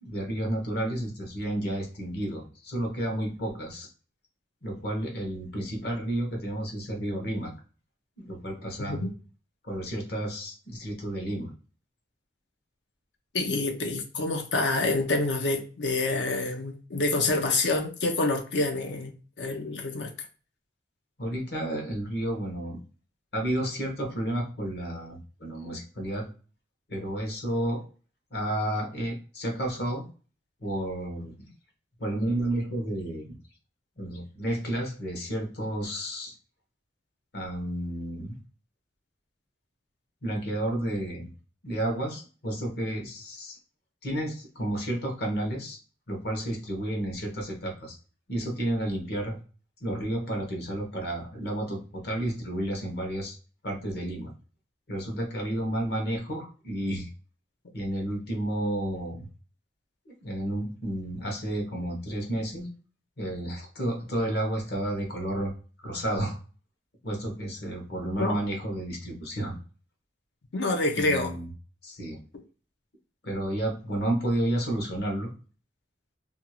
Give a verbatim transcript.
de ríos naturales este, se han ya extinguido, solo quedan muy pocas, lo cual el principal río que tenemos es el río Rímac, lo cual pasa por ciertos distritos de Lima. ¿Y, y cómo está en términos de, de, de conservación? ¿Qué color tiene el Rímac? Ahorita el río, bueno, ha habido ciertos problemas con la, con la municipalidad, pero eso ha, eh, se ha causado por, por el mismo manejo de bueno, mezclas de ciertos um, blanqueador de, de aguas, puesto que tienen como ciertos canales, lo cual se distribuyen en ciertas etapas, y eso tienen a limpiar los ríos para utilizarlos para el agua potable y distribuirlas en varias partes de Lima. Pero resulta que ha habido un mal manejo y, y en el último, en un, hace como tres meses, el, todo, todo el agua estaba de color rosado, puesto que es eh, por el mal manejo de distribución. No le creo. Sí, pero ya, bueno, han podido ya solucionarlo.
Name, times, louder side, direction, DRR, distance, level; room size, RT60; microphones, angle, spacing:
voice 1, 0.0-3.9 4.6-7.5 8.2-9.1 9.6-11.5 21.2-22.8 23.3-26.3 26.9-27.8 28.3-30.1 30.6-31.5 32.0-33.3 34.0-36.3 37.3-38.4 40.2-41.3 41.6-43.6 44.0-45.8 46.1-48.0 48.3-49.4 49.8-53.3 53.6-54.3 54.9-57.1 57.7-59.3 60.1-62.7 63.2-65.5 65.8-66.4 67.0-69.6 70.9-71.5 71.8-72.2 73.2-75.3, right 1 dB, 65° left, 1 dB, 1.0 m, -31 dB
voice 2, 13.3-20.1 68.2-68.4 70.5-71.3, left 2 dB, 85° left, 4 dB, 0.6 m, -27 dB
2.7 x 2.3 x 2.8 m, 0.37 s
head